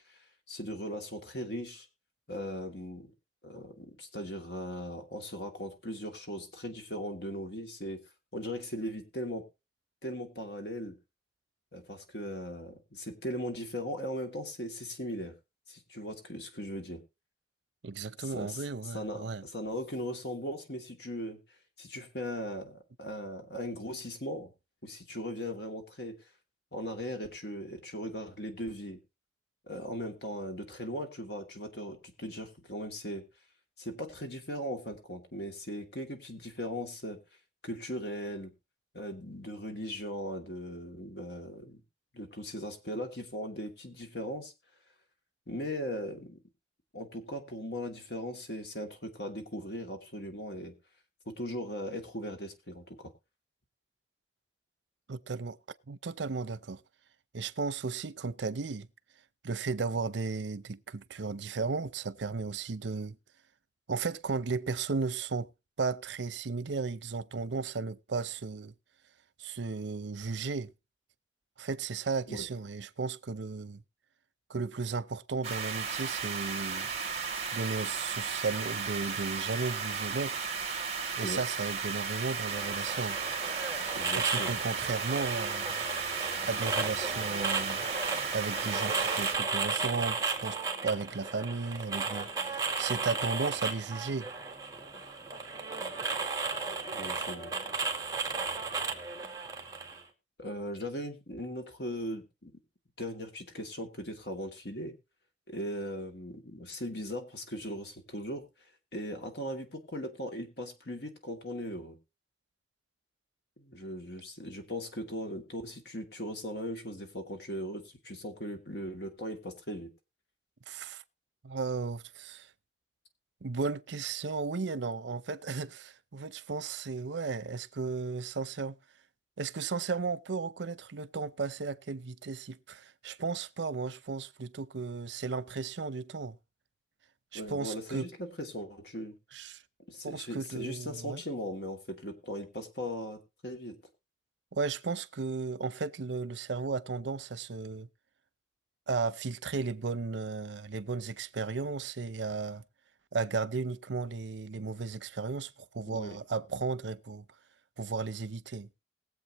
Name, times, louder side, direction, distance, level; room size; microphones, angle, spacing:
voice 1, 0.5-1.9 2.3-3.1 3.4-8.0 8.3-9.4 10.0-11.0 11.7-15.3 15.7-17.0 18.2-18.6 18.9-21.4 21.8-24.5 24.8-26.2 26.7-29.0 29.7-33.2 33.8-37.2 37.6-38.5 38.9-41.8 42.1-44.5 45.5-46.4 46.9-50.7 51.3-53.1 72.3-72.4 81.2-81.4 83.8-84.6 96.9-97.5 100.4-102.5 103.0-105.0 105.5-108.4 108.9-112.0 113.6-119.9 137.3-139.2 139.9-143.8 155.9-156.2, equal, 65° left, 2.7 m, -38 dB
voice 2, 17.8-19.4 55.1-55.6 55.9-56.8 57.3-58.9 59.4-63.2 63.9-65.5 65.8-68.7 69.4-70.7 71.6-73.8 74.5-76.9 77.5-80.5 81.2-83.2 84.1-85.8 86.4-87.9 88.3-90.6 90.8-94.3 120.7-121.0 121.4-122.5 123.4-128.8 129.4-136.4 137.3-138.1 139.3-139.6 140.0-141.2 144.5-147.9 148.9-152.6 153.1-157.2 157.8-158.7, right 4 dB, 85° right, 0.6 m, -35 dB
sound 1, 75.4-89.4, right 5 dB, 35° right, 2.3 m, -35 dB
sound 2, 82.5-100.0, right 4 dB, 20° right, 1.9 m, -34 dB
21.0 x 7.8 x 3.0 m
head